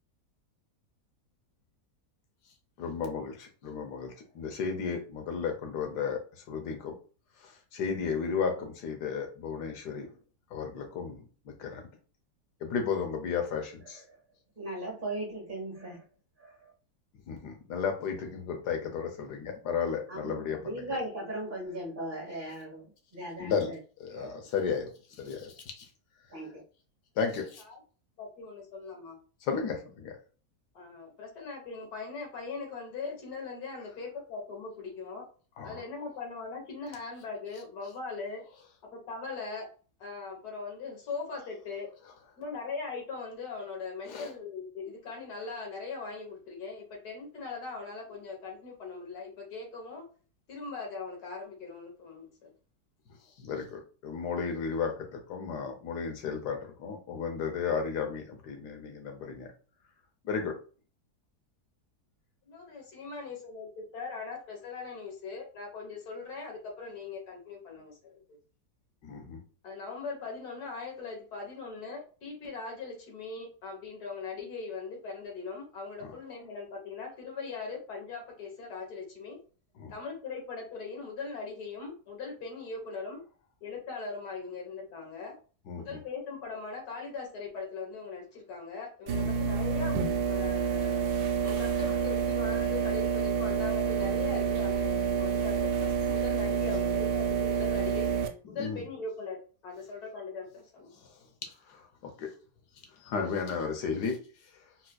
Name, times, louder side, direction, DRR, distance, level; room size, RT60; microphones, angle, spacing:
voice 1, 2.8-6.2 6.5-7.0 7.4-10.1 10.5-11.9 12.6-14.0 17.3-21.0 23.4-23.7 24.0-24.9 25.2-25.9 27.2-27.6 29.4-30.2 35.6-35.8 44.1-44.3 53.4-59.5 60.3-60.5 69.0-69.4 76.0-76.1 79.8-79.9 85.7-86.0 89.1-89.3 98.5-98.8 101.7-102.3 103.0-104.2, left 6 dB, 90° left, 4 dB, 1.3 m, -34 dB
voice 2, 14.6-16.0 16.4-16.5 20.1-22.9 23.1-23.8 24.1-24.3 26.3-26.6, right 1 dB, 35° right, -2 dB, 1.1 m, -37 dB
voice 3, 28.2-29.2 30.8-35.3 35.6-38.4 38.9-39.7 40.0-41.9 42.4-50.0 50.5-52.5 62.5-68.2 69.6-79.4 79.9-83.2 83.6-85.4 85.8-90.0 90.3-91.1 91.4-98.1 98.5-99.4 99.6-100.9, left 4 dB, 70° left, 0 dB, 1.6 m, -40 dB
sound 1, 89.1-98.3, right 6 dB, 80° right, 1.1 m, -28 dB
4.2 x 2.4 x 2.2 m, 0.38 s
omnidirectional pair, 1.7 m